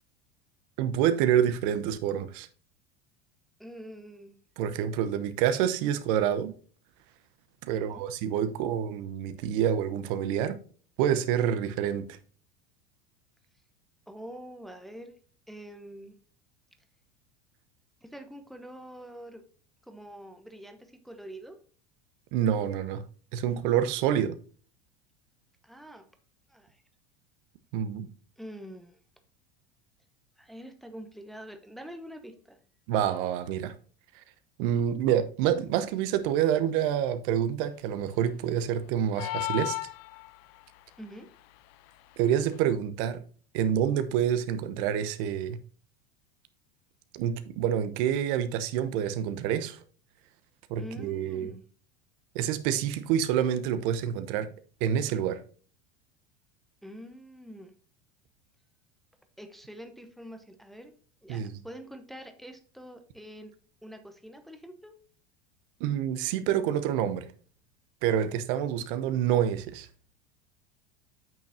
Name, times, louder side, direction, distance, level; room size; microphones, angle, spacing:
voice 1, 0.8-2.5 4.6-6.5 7.7-10.6 11.0-12.2 22.3-23.0 23.3-24.4 27.7-28.1 32.9-33.7 34.6-39.8 42.2-43.2 43.5-45.6 47.1-49.8 50.7-51.5 52.3-54.5 54.8-55.4 61.3-61.6 65.8-67.3 68.0-69.9, right 9 dB, 60° right, 0.9 m, -27 dB
voice 2, 3.6-4.4 7.7-8.1 14.1-15.1 15.5-16.2 18.0-19.4 19.8-21.6 25.6-26.1 26.5-26.8 28.4-29.0 30.4-32.6 41.0-41.3 50.8-51.7 56.8-57.7 59.4-60.9 61.2-63.5 63.8-64.9, equal, ahead, 1.0 m, -45 dB
sound 1, 39.1-40.6, left 23 dB, 55° left, 0.7 m, -33 dB
8.9 x 6.4 x 2.7 m
hypercardioid pair, 85°, 31 cm